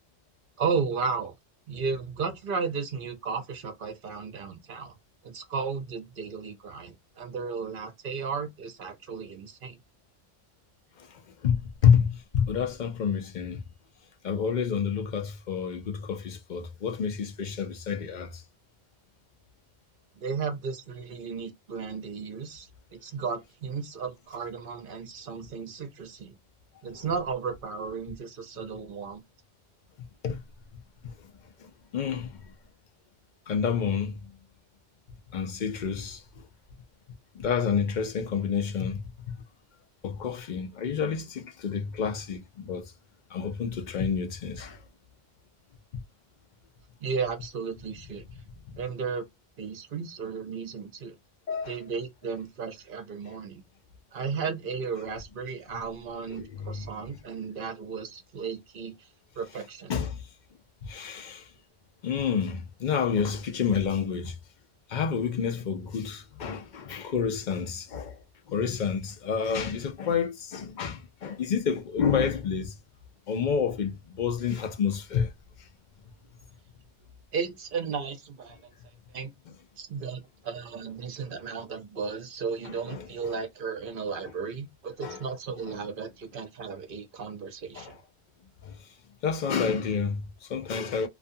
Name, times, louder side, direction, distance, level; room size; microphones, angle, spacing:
voice 1, 0.6-1.3 1.7-5.0 5.2-9.8 20.2-26.3 26.8-29.2 47.0-48.2 48.8-49.2 49.6-51.2 51.6-53.6 54.1-59.1 59.4-60.0 77.3-78.6 79.1-79.3 79.8-88.0, right 5 dB, 50° right, 0.8 m, -34 dB
voice 2, 11.0-13.6 14.2-18.4 26.9-27.0 30.2-30.4 31.0-31.1 31.6-32.4 33.5-34.2 35.3-36.4 37.3-39.4 40.0-42.9 43.3-44.8 45.9-46.0 51.5-51.8 56.3-56.9 59.9-60.2 60.8-61.5 62.0-64.4 64.9-68.2 68.5-72.7 73.3-75.3 82.6-83.3 85.0-85.3 85.7-85.8 87.7-88.0 88.6-88.8 89.2-91.1, left 7 dB, 55° left, 0.5 m, -29 dB
2.5 x 2.3 x 2.6 m
omnidirectional pair, 1.2 m